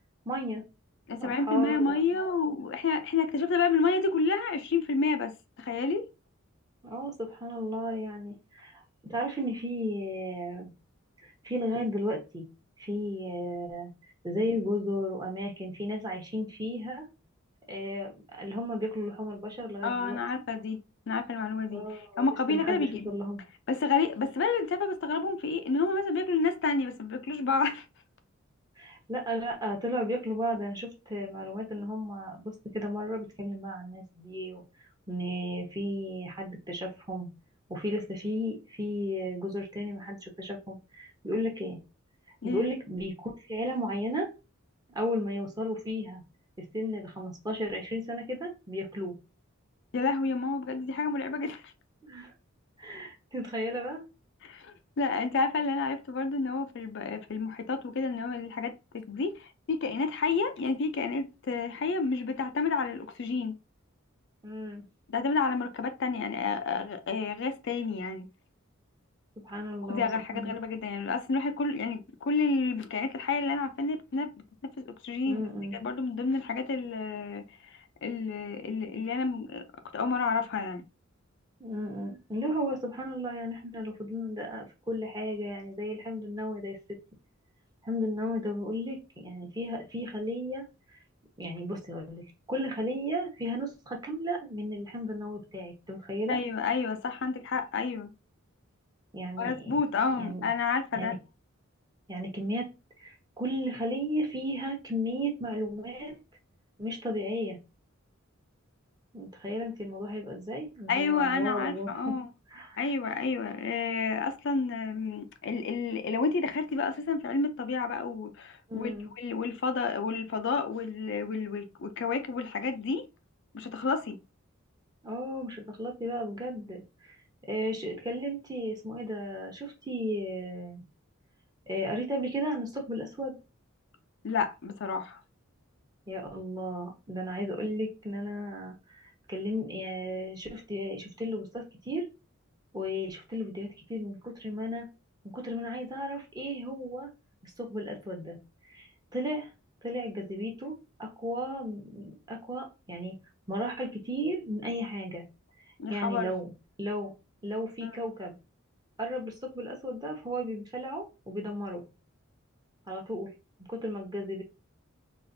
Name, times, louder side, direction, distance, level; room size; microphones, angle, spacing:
voice 1, 0.2-0.6 1.2-2.3 6.8-10.7 11.2-12.4 12.8-13.9 14.2-17.0 17.7-18.1 18.4-20.2 21.7-23.4 28.8-34.6 35.1-37.3 37.7-41.8 42.4-44.3 44.9-46.2 46.7-49.1 52.0-52.3 52.8-54.0 64.4-64.9 69.4-70.6 75.3-75.8 81.6-86.8 87.8-90.6 91.4-96.4 99.1-99.7 100.2-100.5 100.9-101.2 102.1-102.7 103.0-106.2 106.8-107.6 109.1-112.1 112.5-112.8 118.7-119.1 125.0-127.2 127.5-130.8 131.7-133.4 136.1-139.0 139.3-142.0 142.7-144.9 145.2-147.1 147.4-148.4 148.7-149.5 149.8-150.7 151.0-153.1 153.5-155.2 155.9-156.5 156.8-157.1 157.4-158.3 159.0-161.8 162.9-163.3 163.7-164.4, equal, 20° right, 1.0 m, -34 dB
voice 2, 1.1-6.1 19.8-20.8 21.1-21.8 22.2-23.1 23.7-27.8 42.4-42.7 49.9-51.7 54.4-63.5 65.1-68.3 69.9-74.3 74.9-75.4 75.8-77.4 77.7-79.6 79.9-80.8 96.3-98.1 99.4-101.2 110.9-112.3 112.8-118.9 119.2-123.0 123.5-124.2 134.2-135.2 155.8-156.3 157.8-158.0, left 4 dB, 60° left, 0.5 m, -30 dB
4.0 x 2.4 x 2.6 m
head